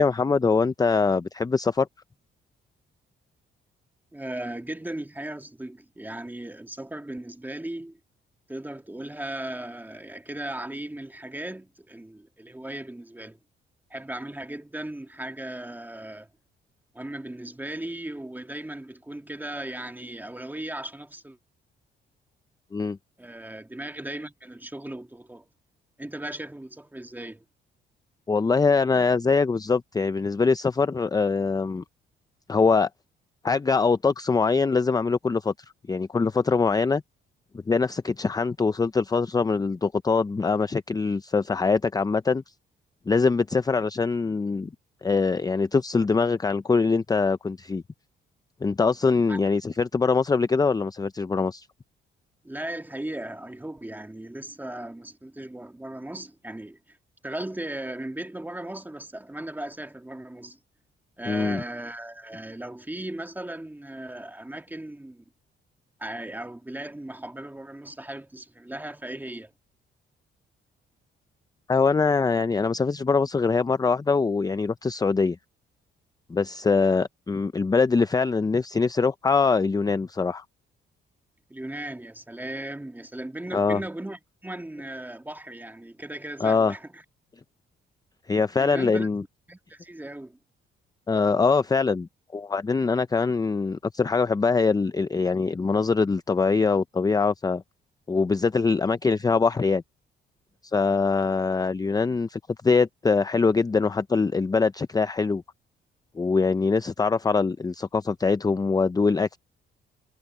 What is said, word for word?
يا محمد، هو انت بتحب السفر؟ آه، جدا الحقيقة يا صديقي، يعني السفر بالنسبة لي تقدر تقولها يعني كده عليه من الحاجات ال- الهواية بالنسبة لي. بحب أعملها جدا، حاجة مهمة بالنسبة لي، ودايما بتكون كده يعني أولوية عشان أفصل امم آه، دماغي دايما من الشغل والضغوطات. أنت بقى شايف السفر إزاي؟ والله انا زيك بالظبط. يعني بالنسبه لي السفر آم، هو حاجه او طقس معين لازم اعمله كل فتره. يعني كل فتره معينه بتلاقي نفسك اتشحنت ووصلت لفتره من الضغوطات، بقى مشاكل في في حياتك عامه. لازم بتسافر علشان آه، يعني تفصل دماغك عن كل اللي انت كنت فيه. انت اصلا يعني سافرت بره مصر قبل كده ولا ما سافرتش بره مصر؟ لا الحقيقة أي هوب يعني لسه ما سافرتش بره مصر، يعني اشتغلت من بيتنا بره مصر، بس أتمنى بقى أسافر بره مصر. امم آه، لو في مثلا آه، أماكن آه، أو بلاد محببة بره مصر حابب تسافر لها، فإيه هي؟ هو انا يعني انا ما سافرتش بره مصر غير هي مره واحده، ويعني رحت السعوديه بس. آه، م- البلد اللي فعلا نفسي نفسي اروحها اليونان بصراحة. اليونان، يا سلام يا سلام، بينا اه. بينا وبينهم عموما آه، بحر، يعني كده كده سهلة. اه، هي فعلا اليونان بلد لان لذيذة أوي. اه, آه فعلا. وبعدين انا كمان اكتر حاجة بحبها هي ال... ال- يعني المناظر الطبيعية والطبيعة ف... وبالذات الاماكن اللي فيها بحر يعني. فاليونان في الحتة ديت حلوة جدا، وحتى ال- البلد شكلها حلو. ويعني نفسي اتعرف على ال- الثقافة بتاعتهم وادوق الاكل.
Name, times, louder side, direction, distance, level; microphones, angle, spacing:
voice 1, 0.0-1.9 22.7-23.0 28.3-31.8 32.5-32.9 33.4-35.5 35.9-37.0 37.7-42.4 43.1-44.7 45.0-47.8 48.6-51.7 61.3-61.6 71.7-75.4 76.3-80.4 83.5-83.8 86.4-86.7 88.3-89.2 91.1-97.6 98.1-99.8 100.7-105.4 106.2-109.4, left 4 dB, 20° left, 0.5 m, -23 dB
voice 2, 4.1-8.0 8.5-13.4 13.9-16.3 16.9-21.4 23.2-25.5 26.0-27.4 49.3-49.4 52.4-57.0 57.2-60.6 61.2-65.2 66.0-69.5 81.5-87.0 88.6-89.1 89.5-90.4, right 1 dB, 10° right, 1.7 m, -37 dB
cardioid pair, 90°, 20 cm